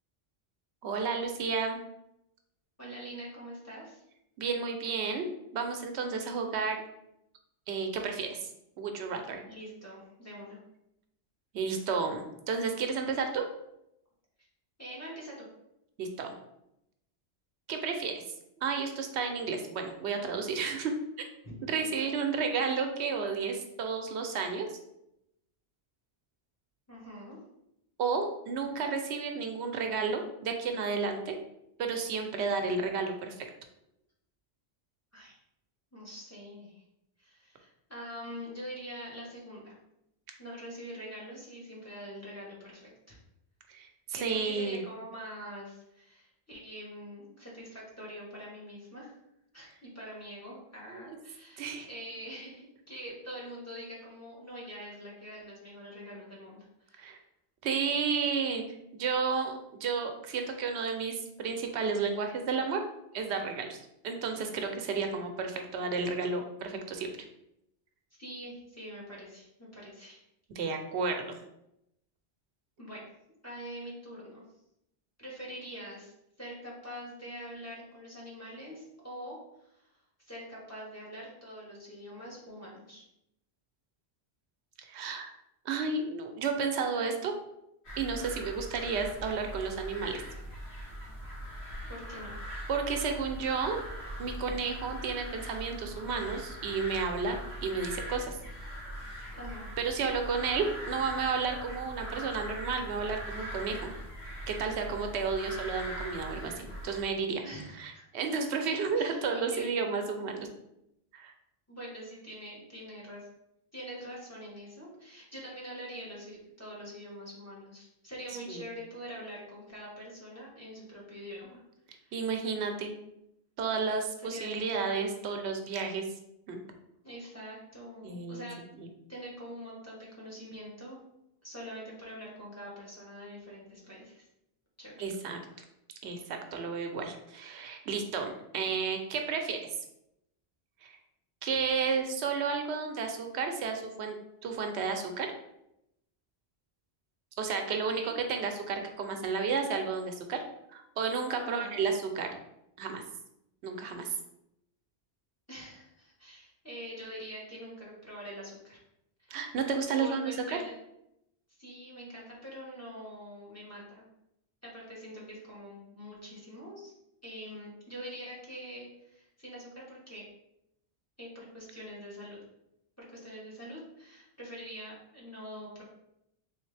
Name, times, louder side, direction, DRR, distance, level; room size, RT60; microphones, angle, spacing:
voice 1, 0.8-1.8 4.4-5.3 5.5-6.8 7.7-8.4 8.8-9.4 11.5-13.4 16.0-16.3 17.7-18.2 18.6-20.9 21.6-24.8 28.0-31.3 31.8-33.3 43.7-44.8 50.9-51.2 51.6-51.9 57.0-57.2 57.6-58.6 58.9-62.8 63.1-67.1 70.5-71.4 84.8-85.3 85.7-87.3 88.0-90.2 92.7-93.8 94.2-98.4 99.8-103.9 104.5-107.4 107.7-110.5 111.1-111.3 118.5-118.6 122.1-122.9 123.6-126.0 126.5-126.6 128.0-128.4 128.8-128.9 135.0-135.4 136.0-139.6 140.8-140.9 141.4-144.2 144.4-145.3 147.4-150.4 150.7-152.3 152.8-153.0 153.6-154.2 159.3-160.6, right 5 dB, 90° right, 5 dB, 0.9 m, -32 dB
voice 2, 2.8-4.0 9.4-10.6 14.8-15.5 21.4-21.5 22.0-22.1 26.9-27.4 35.1-35.4 35.9-36.8 37.2-39.7 40.4-42.8 43.1-43.2 44.1-49.1 49.5-57.0 68.2-70.2 72.8-73.1 73.4-74.4 75.2-76.1 76.4-79.8 80.3-83.0 91.9-92.4 99.3-99.7 107.4-108.1 109.0-109.7 111.7-113.3 113.7-121.6 122.0-122.2 124.2-125.2 127.0-128.6 129.1-131.0 131.4-134.2 134.8-135.0 147.9-148.1 151.4-151.8 155.5-158.8 159.2-159.4 160.0-160.7 161.6-164.0 164.6-166.9 167.2-170.2 171.2-172.4 173.0-175.8, equal, 15° left, -5 dB, 1.2 m, -44 dB
sound 1, 87.8-107.0, equal, 80° left, 1.6 m, -41 dB
3.5 x 3.4 x 3.2 m, 0.81 s
omnidirectional pair, 1.1 m